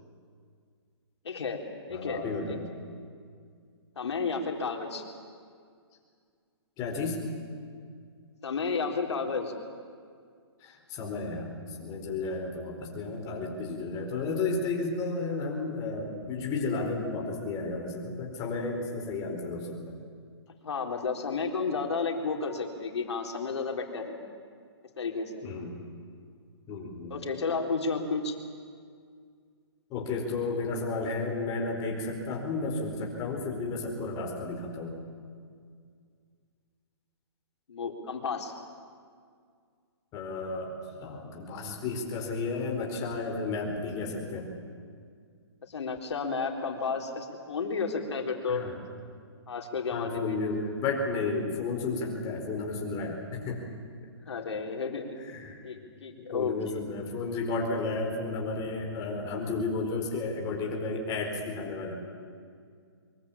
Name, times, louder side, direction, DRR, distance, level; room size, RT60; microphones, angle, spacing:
voice 1, 1.2-2.6 4.0-5.0 8.4-9.5 20.6-24.2 25.0-25.4 27.1-28.3 37.7-38.5 45.7-48.6 49.5-50.4 54.3-55.2 55.6-56.8, left 4 dB, 75° left, 3 dB, 4.0 m, -32 dB
voice 2, 1.9-2.6 6.8-7.2 10.6-11.5 11.8-19.9 25.4-25.8 26.7-27.2 29.9-35.0 40.1-40.7 41.0-44.5 48.5-48.8 49.9-53.6 55.3-55.6 56.3-61.9, left 3 dB, 25° left, 1 dB, 4.7 m, -32 dB
24.0 x 22.5 x 8.8 m, 2.1 s
hypercardioid pair, 155°, 14 cm